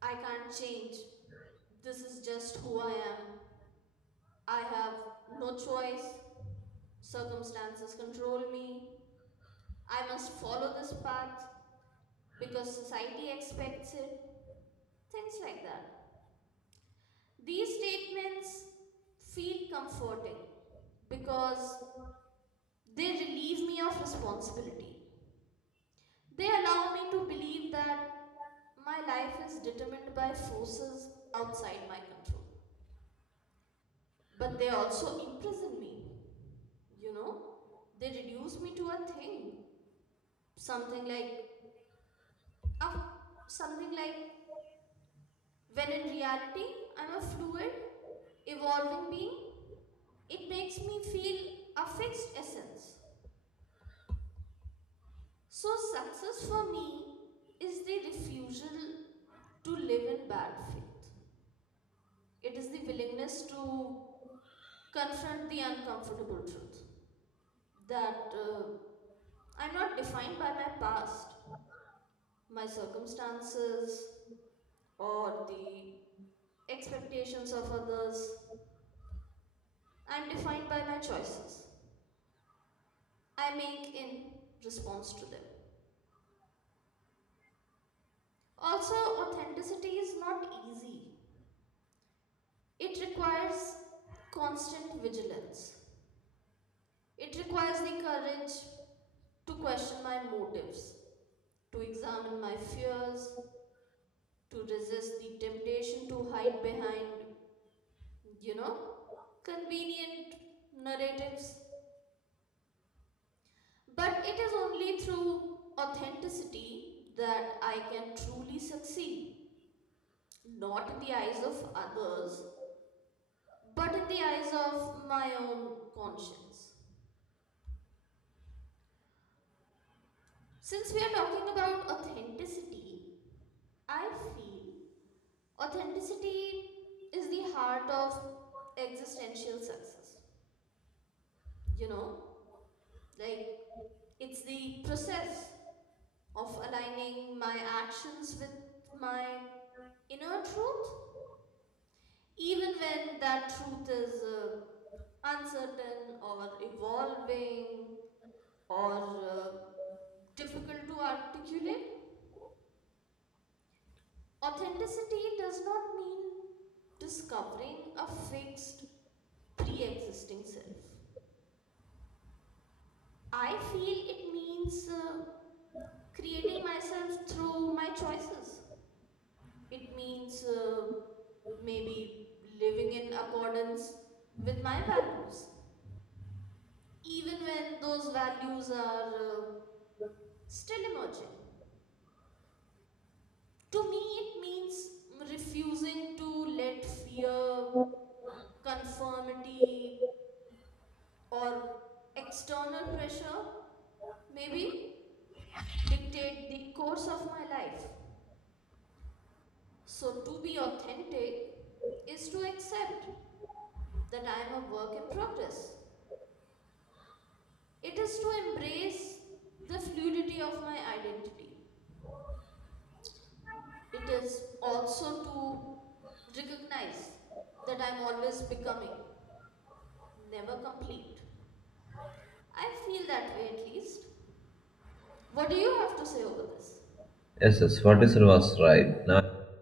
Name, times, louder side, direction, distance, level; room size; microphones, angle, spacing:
voice 1, 0.0-1.0 1.7-3.3 4.5-5.0 5.3-6.2 7.0-8.8 9.9-11.3 12.3-14.1 15.1-15.8 17.4-18.6 19.2-20.4 20.8-21.8 22.9-24.9 26.3-28.0 28.8-31.1 31.3-32.4 34.3-36.5 36.9-37.3 37.9-39.5 40.6-41.3 42.8-43.0 43.5-44.1 45.7-47.7 48.5-49.4 50.3-51.5 51.8-52.9 55.5-57.1 57.6-58.9 59.6-60.8 62.4-63.9 64.9-66.8 67.7-68.7 69.6-71.2 72.5-74.1 75.0-75.9 76.7-78.3 80.1-81.7 83.4-84.3 84.6-85.4 88.6-91.0 92.8-93.7 94.3-95.8 97.2-98.7 99.5-100.9 101.7-103.3 104.5-107.2 108.2-108.8 109.4-110.2 110.7-111.5 113.9-115.4 115.8-119.2 120.4-122.4 123.6-126.7 130.6-133.0 133.9-134.7 135.6-136.6 137.1-138.2 138.8-139.7 140.0-140.2 141.7-142.1 143.1-143.4 144.2-145.5 146.3-148.5 148.9-149.4 150.1-150.9 152.4-154.6 155.2-157.9 158.7-159.6 160.2-161.8 164.4-166.3 167.0-168.7 169.6-171.0 173.3-175.2 176.1-178.6 179.7-180.9 181.6-182.1 182.4-183.9 184.4-185.4 187.0-189.5 190.5-191.5 193.7-197.7 198.6-199.9 201.3-201.6 202.3-203.4 204.3-204.7 205.8-208.0 209.9-211.3 211.6-211.7 212.1-212.9 214.1-215.7 217.8-219.2 219.6-221.5 223.9-225.6 226.3-227.2 227.6-229.0 230.2-231.3 232.5-234.0 235.3-237.0, right 6 dB, 75° right, 6.8 m, -38 dB
voice 2, 205.5-206.0 211.8-212.0 213.5-213.7 222.0-222.4 223.5-224.1 224.6-224.7 226.0-226.1 227.3-227.7 231.9-232.2 237.4-239.2, right 1 dB, 5° right, 1.6 m, -26 dB
28.0 x 18.0 x 9.0 m
cardioid pair, 110°, 17 cm